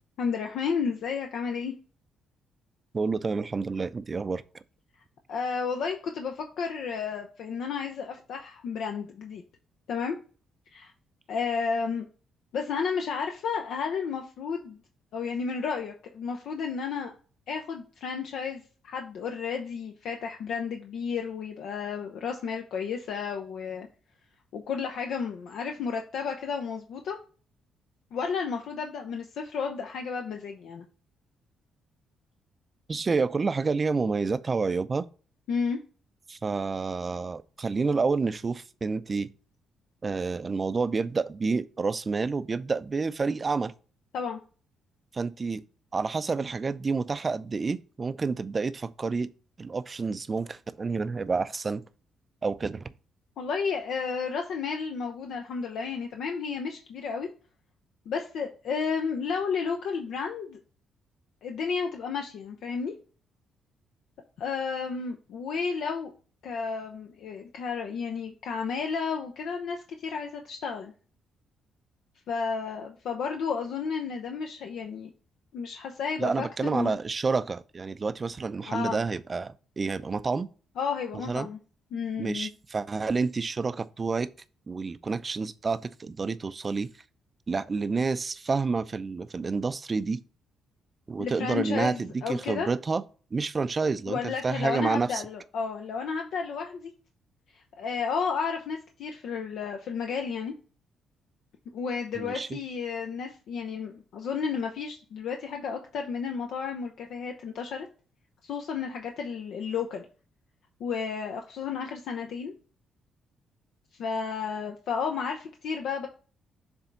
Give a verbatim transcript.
عبد الرحمن، ازيك؟ عامل ايه؟ بقول له تمام الحمد لله. انت ايه اخبارك؟ آه والله كنت بفكر آه في ان انا عايزه افتح براند جديد. تمام. آم، بس انا مش عارفه هل المفروض، او يعني من رايك المفروض ان انا اخد فرانشايز حد اوريدي فاتح براند كبير ويبقى راس مال كويسه و... وكل حاجه م- عارف مرتبه كده ومظبوطه، ولا المفروض ابدا من الصفر وابدا حاجه بقى بمزاجي انا؟ بص، هي كل حاجة ليها مميزاتها وعيوبها. امم. فخلينا الأول نشوف انت. آه، الموضوع بيبدأ برأس مال وبيبدأ بفريق عمل. طبعا. فانت على حسب الحاجات دي متاحة قد ايه ممكن تبدأي تفكري الأوبشنز، ممكن أنهي منها هيبقى أحسن أو كده. والله آه، راس المال موجودة الحمد لله، يعني تمام، هي مش كبيرة قوي. بس آم، لو للوكال براند الدنيا هتبقى ماشية، فاهمني؟ آم، ولو ك... ك يعني كعمالة وكده ناس كتير عايزة تشتغل. ف... فبرضو أظن إن ده مش يعني مش حاساه لا، يبقى أنا بتكلم فاكتور. على الشركة. يعني دلوقتي مثلا المحل ده اه. هيبقى ايه؟ هيبقى مطعم اه، هيبقى مثلا. مطعم. مم. ماشي، فهل انت الشركاء بتوعك والكونكشنز بتاعتك تقدري توصلي ل- لناس فاهمة في ال في الاندستري دي، وتقدر انها لفرانشايز تديكي أو كده، خبرتها؟ مش فرانشايز، لو انت ولا ك... هتفتحي لو حاجة مع أنا هبدأ ل... نفسك. اه لو أنا هبدأ لوحدي. اه آه، اعرف ناس كتير في ال- في المجال يعني. ماشي. ودلوقتي الناس يعني اظن ان مفيش دلوقتي حاجة اكتر من المطاعم والكافيهات انتشرت، خصوصا الحاجات ال- اللوكال، وخصوصا اخر سنتين. ف فاه معارفي كتير بقى, بقى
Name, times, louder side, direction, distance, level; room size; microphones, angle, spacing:
voice 1, 0.2-1.8 5.3-9.4 9.9-10.2 10.7-10.9 11.3-12.0 12.5-14.8 15.1-17.1 17.5-23.9 24.5-27.2 28.1-30.9 35.5-35.8 44.1-44.4 53.4-57.3 58.1-60.6 61.4-62.9 64.4-66.1 66.4-70.9 72.3-75.1 75.5-77.0 78.7-79.0 80.8-81.6 81.9-82.5 91.2-92.7 94.1-96.9 97.5-100.5 101.7-107.9 108.4-110.1 110.8-112.5 114.0-116.1, left 5 dB, 75° left, 0.7 m, -32 dB
voice 2, 2.9-4.4 32.9-35.1 36.3-39.3 40.0-43.7 45.1-45.6 45.9-49.3 49.6-51.8 52.4-52.8 76.2-80.5 81.1-81.5 82.2-84.3 84.7-86.9 87.5-90.2 91.1-93.0 93.3-95.2 102.2-102.6, right 4 dB, 30° right, 0.5 m, -29 dB
7.1 x 3.4 x 3.9 m
cardioid pair, 90°, 0 cm